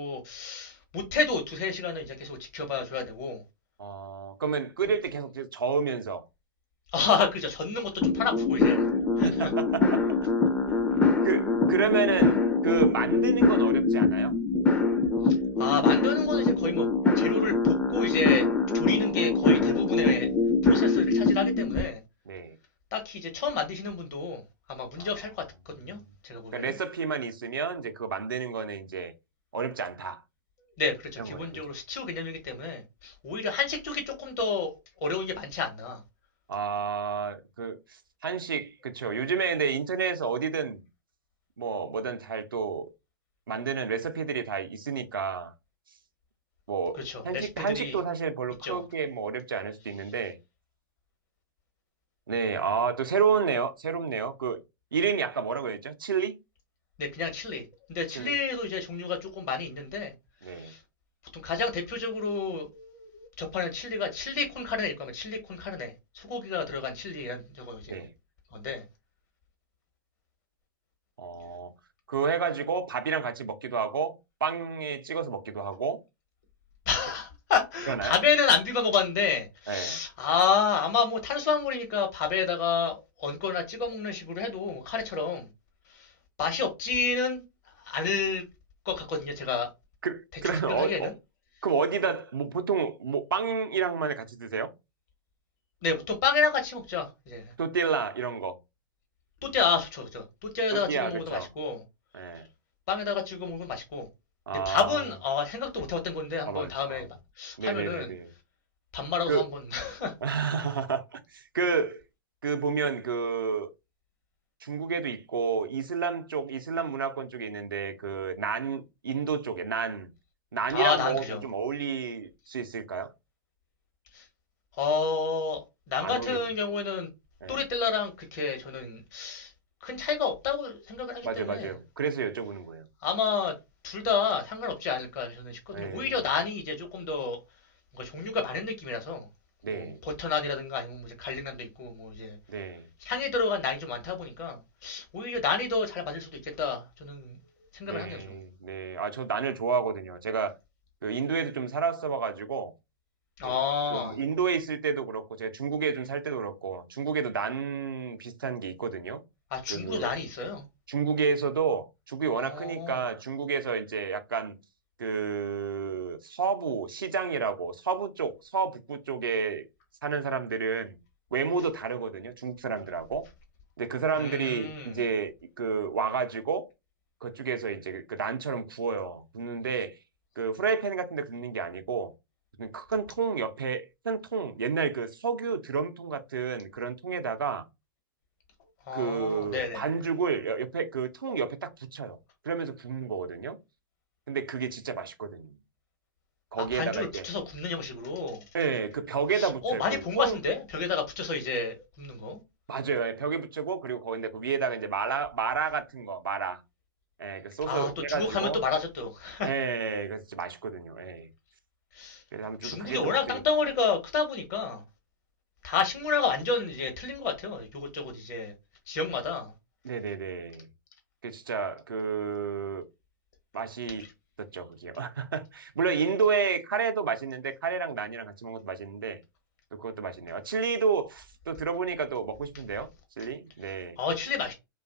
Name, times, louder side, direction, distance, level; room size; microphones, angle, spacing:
voice 1, 0.0-3.4 6.9-8.8 9.2-9.5 15.2-16.9 17.1-18.5 18.7-20.3 20.6-22.0 22.9-24.4 24.7-25.4 25.8-26.0 26.2-26.8 30.8-34.7 35.0-36.0 47.0-48.0 48.6-48.8 57.0-57.6 57.9-60.1 60.5-60.8 61.3-68.0 68.5-68.8 76.9-85.5 85.9-86.1 86.4-87.4 87.8-88.5 88.8-89.7 90.4-91.1 95.8-97.5 99.4-101.8 102.9-104.1 104.6-107.1 107.4-108.1 108.9-110.1 120.7-121.4 124.1-124.2 124.8-125.6 125.9-127.1 127.5-129.5 129.8-131.7 133.0-133.5 133.8-137.4 137.9-139.3 139.7-142.4 143.0-147.4 147.7-148.3 153.4-154.2 159.5-160.6 162.4-163.0 174.2-175.0 188.9-189.8 196.6-198.4 199.3-202.4 207.7-209.5 211.9-212.2 212.6-214.8 215.6-218.5 218.9-219.5 234.0-234.5, left 5 dB, 50° left, 1.0 m, -30 dB
voice 2, 3.8-6.2 9.2-10.0 11.2-14.3 22.3-22.6 25.0-25.2 26.5-29.1 29.5-30.2 31.2-31.7 36.5-37.8 38.2-40.8 41.6-42.9 43.5-45.5 46.7-50.4 52.3-54.6 54.9-56.4 58.1-58.4 60.4-60.7 67.9-68.1 71.2-71.7 72.1-76.0 77.9-78.2 79.7-80.0 90.0-91.1 91.6-94.7 97.6-98.5 100.7-101.5 102.1-102.5 104.5-105.0 106.5-107.1 107.6-108.3 109.3-109.4 110.2-112.0 112.4-113.7 114.6-120.1 120.5-123.1 126.0-126.4 127.4-127.6 131.2-132.9 135.7-136.3 139.6-140.0 142.5-142.9 147.8-150.5 151.0-152.7 153.4-153.6 153.9-159.2 159.7-160.1 160.9-164.6 165.0-169.6 170.0-171.0 171.3-173.3 173.8-176.7 177.2-179.9 180.4-182.1 182.6-187.6 188.9-192.2 192.4-193.6 194.3-195.5 196.5-197.3 198.5-200.4 202.7-206.6 207.2-208.6 209.4-211.3 212.3-213.4 219.8-220.7 221.2-222.8 223.5-224.1 224.4-229.2 229.7-232.9 233.2-234.0, right 6 dB, 90° right, 0.4 m, -30 dB
sound 1, 8.0-21.8, left 3 dB, 15° left, 0.4 m, -23 dB
2.5 x 2.3 x 2.3 m
hypercardioid pair, 110°, 11 cm